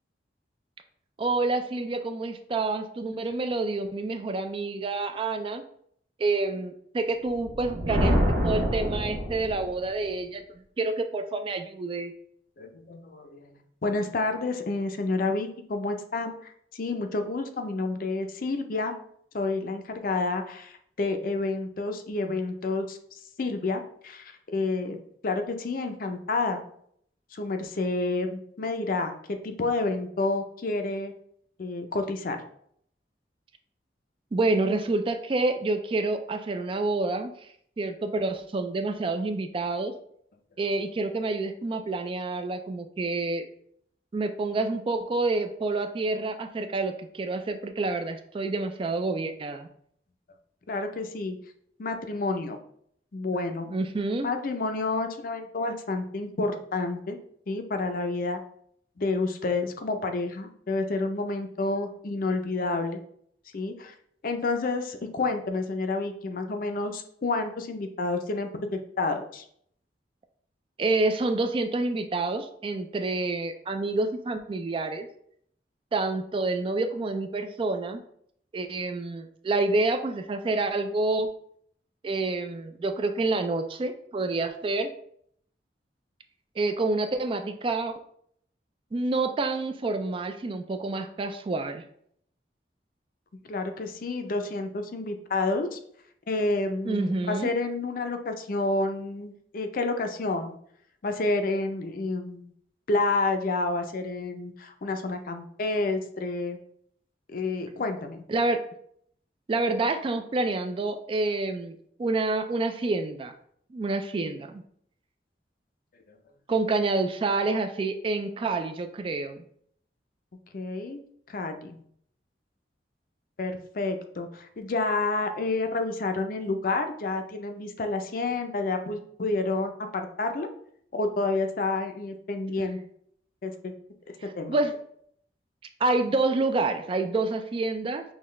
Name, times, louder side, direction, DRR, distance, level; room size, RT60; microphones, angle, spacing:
voice 1, 1.2-5.6 6.2-10.4 10.8-12.1 34.3-37.3 37.8-39.9 40.6-43.5 44.1-49.7 53.7-54.3 70.8-75.1 75.9-78.0 78.5-81.3 82.0-84.9 86.6-88.0 88.9-91.8 96.9-97.5 108.3-108.6 109.5-113.3 113.7-114.6 116.5-119.4 134.5-134.8 135.8-138.0, right 3 dB, 30° right, 7 dB, 0.3 m, -28 dB
Thunder, 7.4-9.8, equal, 50° right, 1.0 m, -26 dB
voice 2, 12.6-13.5 13.8-18.9 19.3-23.0 23.4-26.6 27.3-31.1 31.6-32.4 50.7-51.4 51.8-52.6 53.1-53.7 54.2-57.2 57.5-58.4 59.0-63.0 63.5-63.9 64.2-69.4 93.4-95.8 96.3-100.6 101.0-102.5 102.9-106.6 107.3-108.2 114.1-114.3 120.5-121.0 121.3-121.8 123.4-130.5 130.9-132.8 133.4-133.7 134.1-134.6, left 3 dB, 50° left, 6 dB, 0.5 m, -29 dB
5.6 x 2.3 x 3.1 m, 0.66 s
head